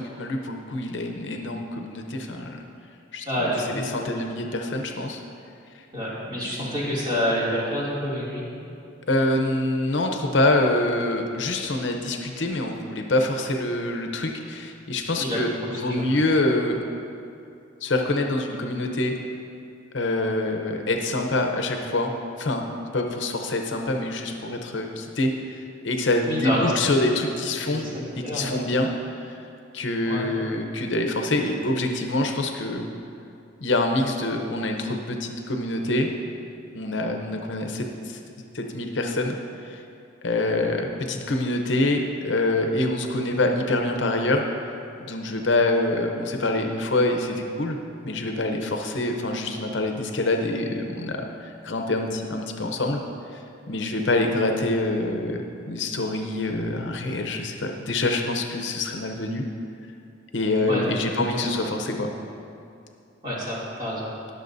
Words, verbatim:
Bah, lui, pour le coup, il a une énorme communauté, enfin, je sais pas, Ah, c'est des ouais. centaines de milliers de personnes, je pense. Ouais, mais tu sentais que ça allait pas le faire du coup avec lui? Heu, non, trop pas, heu, juste on a discuté, mais on voulait pas forcer le le truc et je pense Il a que vaut proposé. mieux, heu, se faire connaître dans une communauté, heu, être sympa à chaque fois, enfin, pas pour se forcer à être sympa, mais juste pour être, heu, quitté et que ça Oui, bah, débouche sur des trucs qui se font c'est et qui se font bien Ouais. que que d'aller forcer et objectivement, je pense qu'il y a un mix de on a une trop petite communauté, on a on a combien? On a sept sept mille personnes, heu, petite communauté, heu et on se connaît pas hyper bien par ailleurs, donc je vais pas, heu, on s'est parlé une fois et c'était cool, mais je vais pas aller forcer, enfin, juste on a parlé d'escalade et on a grimpé un petit un petit peu ensemble, mais je vais pas aller gratter, heu, une story, heu, un réel, je sais pas. Déjà, je pense que ce serait malvenu et heu Ouais, et j'ai pas envie que ce soit forcé, quoi. Ouais, ça, tu as raison.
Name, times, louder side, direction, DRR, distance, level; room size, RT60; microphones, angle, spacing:
voice 1, 0.0-2.6 3.1-5.2 9.1-16.8 17.8-19.1 19.9-22.1 22.4-22.6 22.9-27.9 28.3-28.9 29.2-29.4 29.7-32.9 33.6-36.1 36.7-38.2 38.5-39.4 39.6-39.8 40.2-44.4 45.0-47.8 48.0-53.0 53.3-53.4 53.7-55.4 55.6-59.5 60.3-62.1, left 2 dB, 65° left, 3 dB, 0.8 m, -25 dB
voice 2, 3.2-4.2 4.5-4.6 5.9-8.4 15.2-16.1 26.2-26.7 27.7-28.5 30.0-30.3 60.7-60.8 61.2-61.6 63.2-64.1, equal, 25° right, -8 dB, 2.6 m, -28 dB
20.0 x 6.8 x 2.7 m, 2.6 s
head